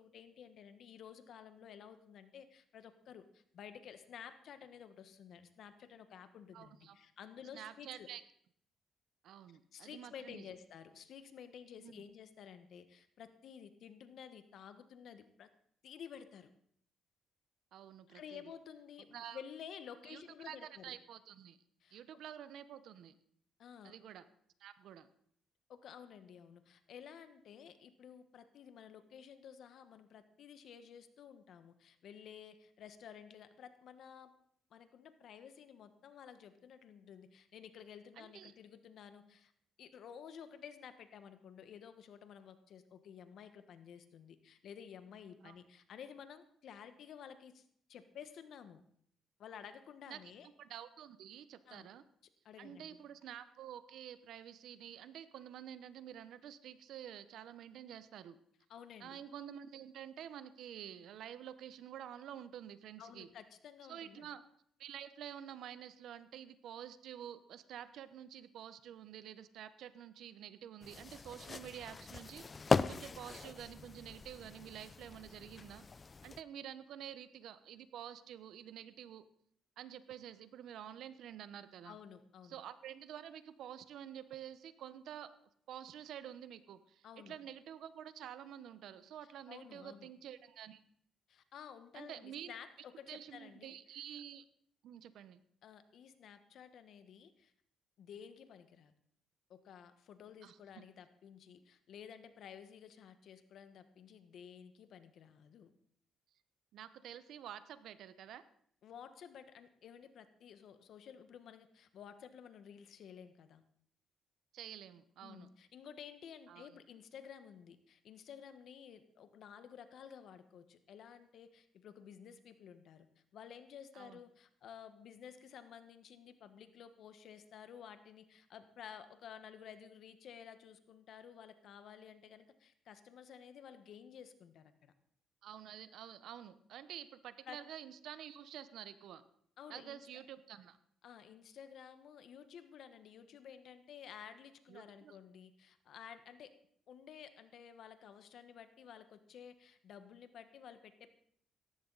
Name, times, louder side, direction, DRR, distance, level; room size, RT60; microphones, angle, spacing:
voice 1, 0.0-8.1 9.7-15.5 15.8-16.5 18.1-20.9 21.8-22.0 23.6-24.0 25.7-34.3 34.7-39.5 39.8-47.6 47.9-48.8 49.4-50.5 51.7-51.9 52.4-53.0 58.7-59.2 63.0-64.3 81.8-82.6 87.0-87.4 89.5-90.1 91.3-93.7 95.6-97.5 98.0-98.9 99.5-105.7 108.8-113.6 115.2-123.1 123.3-134.9 137.5-137.6 139.6-140.0 141.0-146.5 146.9-151.1, left 8 dB, 70° left, 10 dB, 1.3 m, -53 dB
voice 2, 6.5-7.0 7.5-8.2 9.2-10.4 11.8-12.0 17.7-18.4 19.1-19.4 20.0-21.6 21.9-23.2 23.8-24.3 24.6-25.1 38.2-38.5 45.4-45.5 50.1-50.2 50.6-52.0 52.6-58.4 59.0-63.3 63.9-64.5 64.8-75.8 76.2-79.2 79.8-82.0 82.4-85.3 85.7-90.8 91.9-92.6 93.1-94.4 94.8-95.4 100.4-100.8 106.7-108.4 114.5-115.5 116.5-116.7 123.9-124.2 135.4-139.2 139.7-140.8 144.7-145.2, right 10 dB, 75° right, 13 dB, 0.9 m, -49 dB
sound 1, 70.8-76.4, left 4 dB, 30° left, 0.5 m, -38 dB
17.0 x 14.5 x 4.1 m, 0.65 s
cardioid pair, 90°, 0 cm